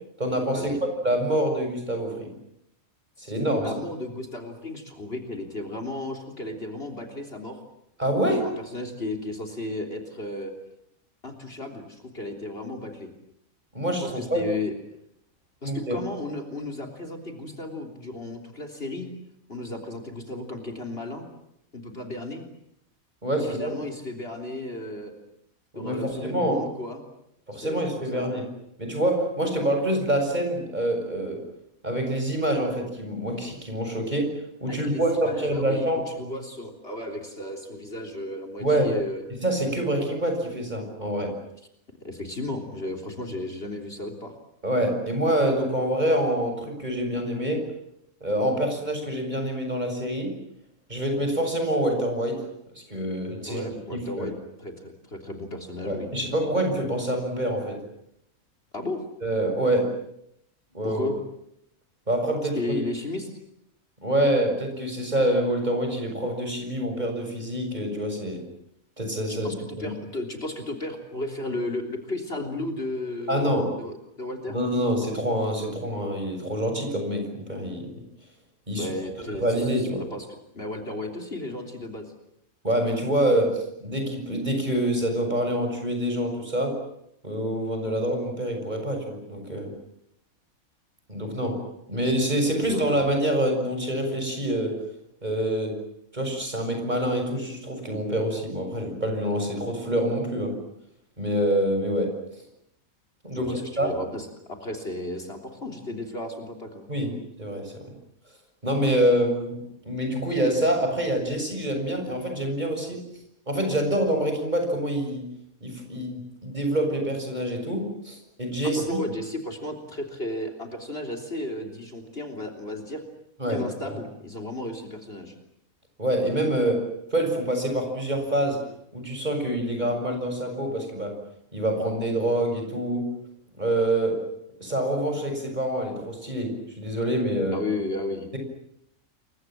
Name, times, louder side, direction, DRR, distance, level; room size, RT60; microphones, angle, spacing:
voice 1, 0.2-2.3 3.2-3.7 8.0-8.5 13.7-14.4 15.6-16.0 23.2-23.7 25.7-26.6 27.5-28.4 28.8-31.4 31.8-34.3 34.6-36.1 38.6-38.9 39.4-41.3 44.6-47.6 48.2-50.3 50.9-52.4 52.7-53.7 53.9-54.3 55.9-57.8 59.2-59.9 60.7-61.0 62.1-62.7 64.0-68.4 69.0-69.9 73.3-73.7 74.5-78.0 78.7-78.9 79.3-80.0 82.6-86.8 87.2-89.7 91.1-91.6 91.9-94.7 95.2-95.7 96.1-100.5 101.2-102.4 103.2-103.9 106.9-107.1 107.4-107.9 108.6-113.0 113.5-115.2 115.6-118.8 123.4-124.0 126.0-126.8 127.1-128.6 128.9-131.1 131.5-133.1 133.6-134.2 134.6-137.6, right 1 dB, 30° right, 4 dB, 6.8 m, -26 dB
voice 2, 3.6-7.6 8.3-10.5 11.2-13.1 14.0-14.7 15.6-19.1 19.5-21.3 21.7-22.4 23.4-25.1 25.8-27.0 27.5-27.8 28.1-28.4 34.7-39.3 42.0-44.4 53.5-54.3 54.6-56.1 58.7-59.0 60.8-61.2 62.5-63.3 69.3-74.6 78.8-79.4 79.8-82.1 92.6-92.8 103.3-106.9 118.6-123.0 123.5-125.3 137.5-138.4, left 2 dB, 45° left, 7 dB, 3.7 m, -34 dB
28.5 x 24.0 x 7.6 m, 0.75 s
omnidirectional pair, 1.5 m